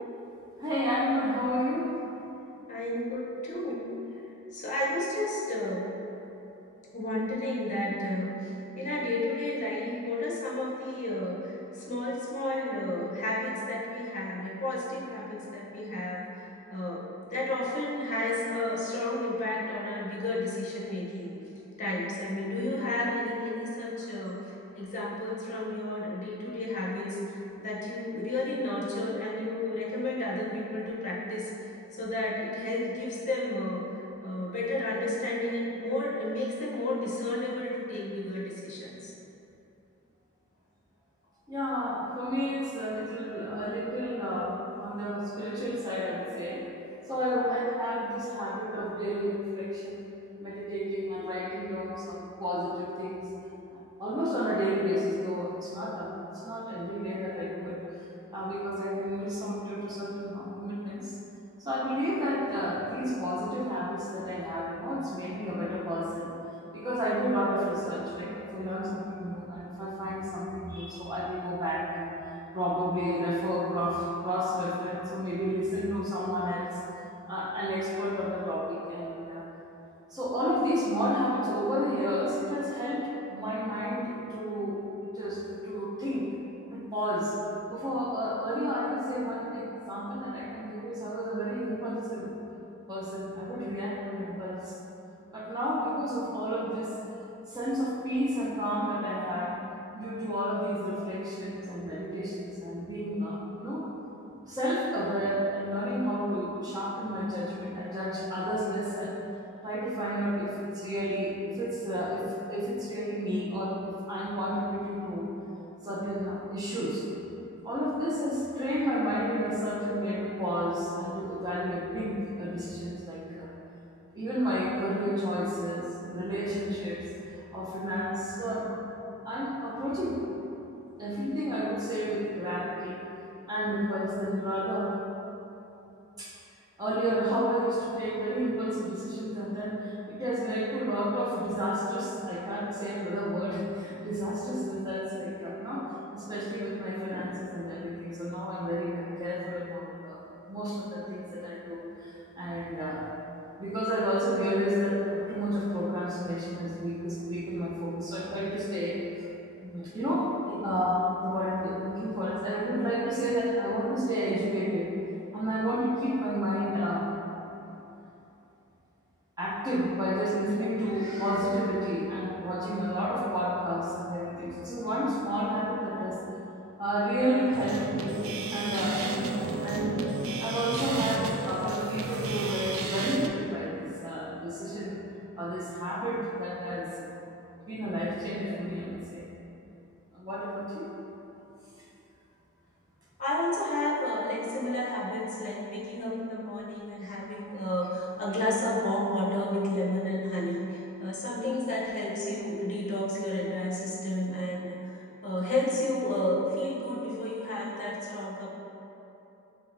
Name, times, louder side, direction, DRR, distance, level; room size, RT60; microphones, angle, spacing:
voice 1, 0.6-1.9 30.4-30.5 41.5-46.6 47.1-50.0 50.4-53.2 53.7-57.8 58.3-61.1 61.6-66.3 66.7-72.1 72.5-76.7 77.3-79.5 80.1-84.8 85.2-86.3 86.7-87.4 87.7-92.3 92.9-94.8 95.3-96.9 97.5-99.6 99.9-103.9 104.5-109.1 109.6-115.3 115.8-117.1 117.6-123.5 124.1-128.8 129.2-130.2 131.0-133.0 133.5-134.9 136.2-136.3 136.8-150.2 150.5-153.1 153.6-159.0 159.6-164.9 165.3-167.1 169.4-176.2 176.8-178.2 178.5-180.0 180.4-185.0 185.4-187.1 187.7-189.2 190.1-190.9 191.8-191.9 197.0-197.2, equal, 20° right, -5 dB, 0.6 m, -31 dB
voice 2, 2.7-3.9 4.5-5.9 6.9-17.0 17.3-21.4 21.8-31.5 31.9-33.9 34.2-39.1 47.3-47.6 193.2-208.5, left 1 dB, 35° left, -5 dB, 0.7 m, -32 dB
sound 1, 177.5-183.3, right 3 dB, 80° right, 0.4 m, -33 dB
4.9 x 3.6 x 2.6 m, 3.0 s
head